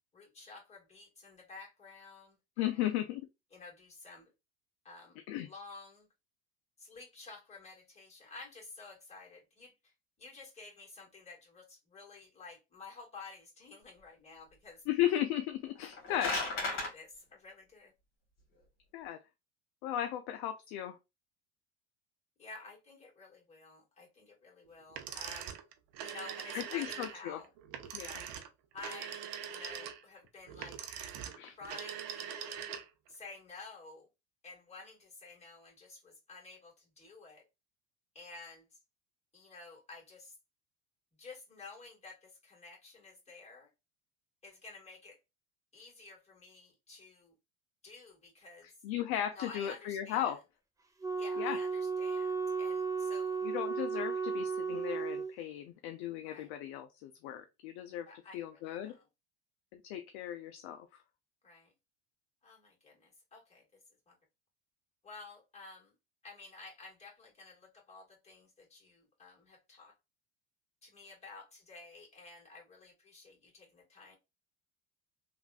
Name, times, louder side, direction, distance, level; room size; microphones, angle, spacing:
voice 1, 0.1-3.0 3.5-4.3 4.8-6.1 6.8-9.7 10.2-14.8 16.1-17.9 22.4-25.5 26.0-27.5 28.7-30.8 31.6-32.5 33.1-34.1 34.4-37.4 38.2-38.7 39.3-40.4 41.2-43.7 44.4-45.2 45.7-47.3 47.8-48.7 49.3-50.3 51.2-53.4 56.2-56.5 58.1-59.0 61.4-61.7 62.4-63.6 64.1-64.2 65.0-65.9 66.2-69.9 70.8-74.2, left 3 dB, 20° left, 2.0 m, -52 dB
voice 2, 2.6-3.3 5.3-5.5 14.9-16.3 18.9-19.2 19.8-21.0 26.5-27.4 27.9-28.2 31.4-31.6 48.8-50.4 51.4-51.6 53.4-59.0 59.7-60.9, left 12 dB, 65° left, 0.5 m, -36 dB
sound 1, 15.8-16.9, left 3 dB, 40° left, 1.7 m, -34 dB
sound 2, 24.9-33.1, right 8 dB, 65° right, 0.7 m, -42 dB
Wind instrument woodwind instrument, 51.0-55.3, right 5 dB, 10° right, 0.5 m, -34 dB
3.4 x 2.6 x 2.3 m
hypercardioid pair, 95°, 31 cm